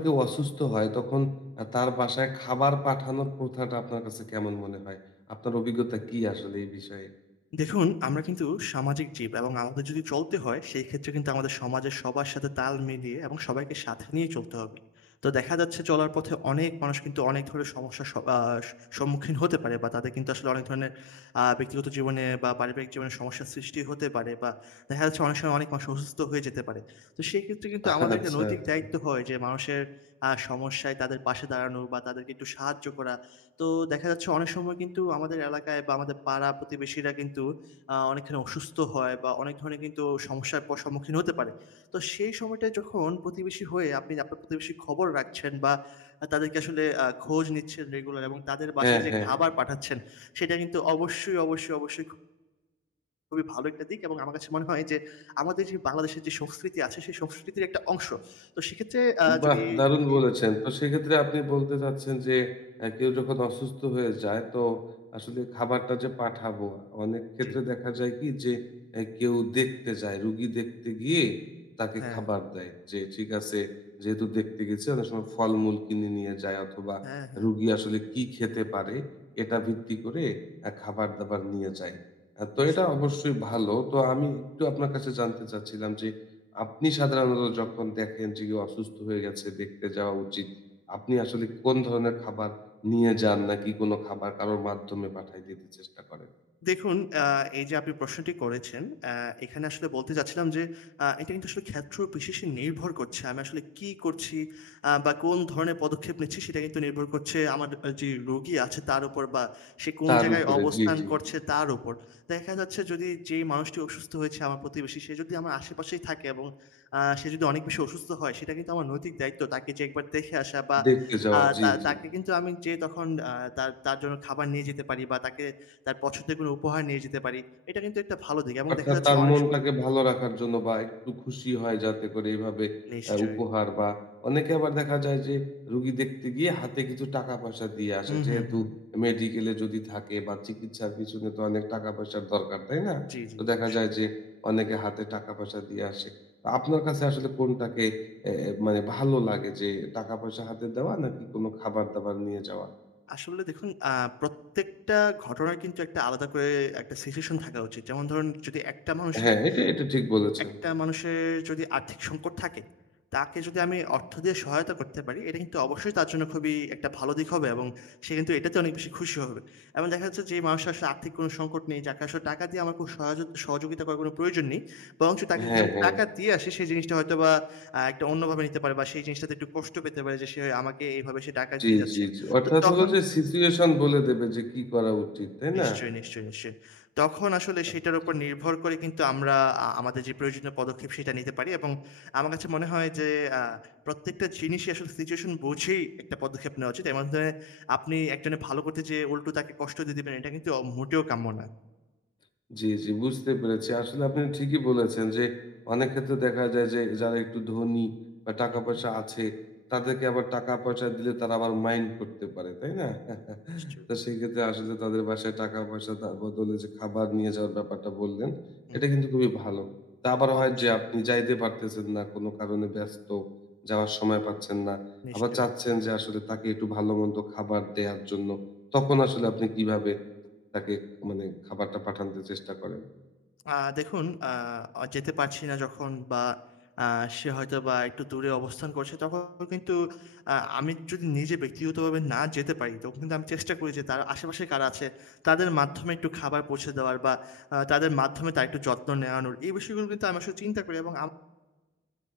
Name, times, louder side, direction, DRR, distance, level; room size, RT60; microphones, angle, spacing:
voice 1, 0.0-5.0 5.3-7.1 27.8-28.8 48.8-49.3 59.3-62.5 62.8-64.8 65.1-68.6 68.9-71.4 71.8-73.7 74.0-77.0 77.4-79.0 79.4-80.4 80.6-82.0 82.4-86.1 86.5-90.5 90.9-92.5 92.8-96.3 110.1-111.1 120.8-121.9 128.7-132.7 133.1-138.7 138.9-143.0 143.4-144.1 144.4-146.1 146.4-148.0 148.2-152.7 159.1-160.6 175.4-176.0 181.6-185.8 202.5-205.3 205.7-207.9 208.3-209.3 209.7-218.4 218.7-219.7 220.0-223.2 223.6-224.8 225.1-228.4 228.7-230.0 230.5-232.8, left 2 dB, 25° left, 8 dB, 0.5 m, -28 dB
voice 2, 7.5-14.7 15.2-26.8 27.2-29.9 30.2-33.2 33.6-37.6 37.9-41.5 41.9-44.2 44.5-45.8 46.3-52.0 53.3-59.8 67.4-67.6 72.0-72.3 77.0-77.5 96.6-112.0 112.3-116.5 116.9-120.9 121.3-125.5 125.9-129.6 132.9-133.4 138.1-138.8 143.1-143.5 153.1-154.3 154.6-159.4 160.6-162.6 163.1-169.4 169.7-181.9 182.6-183.0 185.5-193.6 193.9-195.9 196.2-201.5 213.8-213.9 218.7-218.8 220.3-220.5 225.0-225.2 233.5-236.4 236.8-240.0 240.3-251.1, left 7 dB, 85° left, 16 dB, 0.3 m, -29 dB
12.0 x 7.3 x 4.9 m, 1.2 s
head